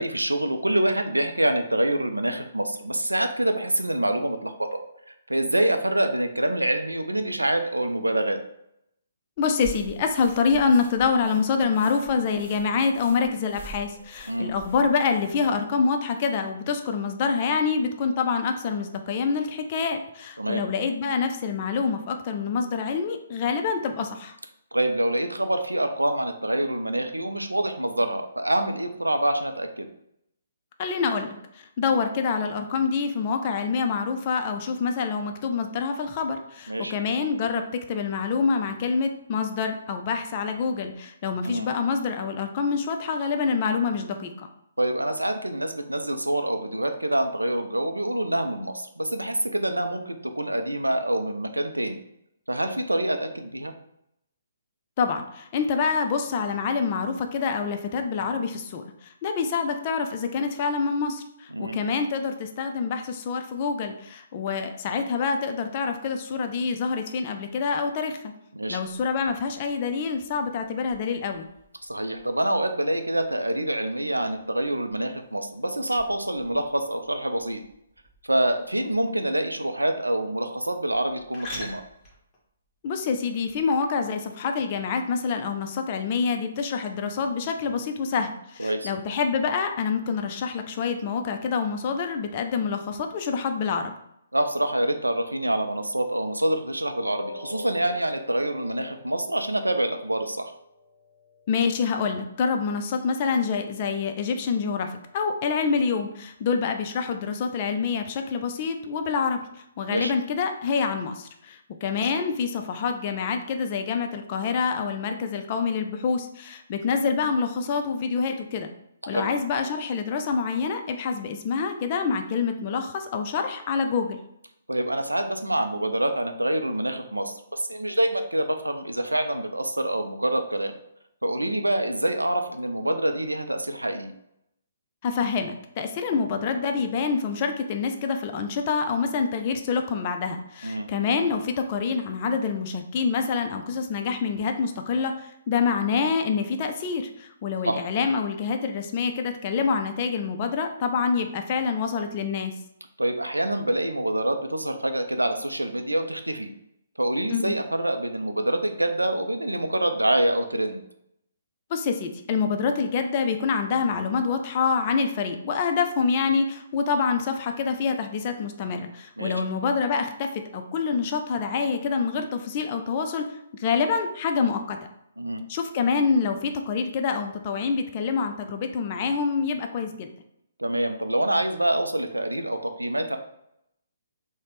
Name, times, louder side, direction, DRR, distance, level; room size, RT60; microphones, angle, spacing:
voice 1, 0.0-8.4 14.3-14.5 20.4-20.6 24.7-29.9 36.7-37.0 41.4-41.7 44.8-52.0 52.5-53.7 61.5-61.8 68.5-68.8 71.8-77.6 78.2-81.8 88.6-88.9 94.3-100.5 109.9-110.1 119.1-119.3 124.7-130.7 131.2-134.1 140.6-140.9 147.6-147.8 153.0-156.5 157.0-160.8 169.2-169.3 175.2-175.4 180.6-183.2, right 1 dB, 85° right, 7 dB, 0.4 m, -26 dB
voice 2, 9.4-24.4 30.8-31.3 31.8-44.5 55.0-68.2 68.7-71.5 82.8-93.9 101.5-109.4 109.8-118.7 119.1-124.2 135.0-152.5 157.3-157.5 161.7-174.8 175.5-180.1, left 5 dB, 35° left, 5 dB, 0.4 m, -26 dB
sound 1, 9.6-15.6, right 3 dB, 40° right, 1.1 m, -45 dB
sound 2, 68.8-83.9, left 1 dB, 15° left, 1.0 m, -49 dB
sound 3, 96.9-102.9 103.3-103.5 104.0-104.1, left 2 dB, 55° left, 0.7 m, -44 dB
3.9 x 2.1 x 3.0 m, 0.77 s
figure-of-eight pair, 135°, 0 cm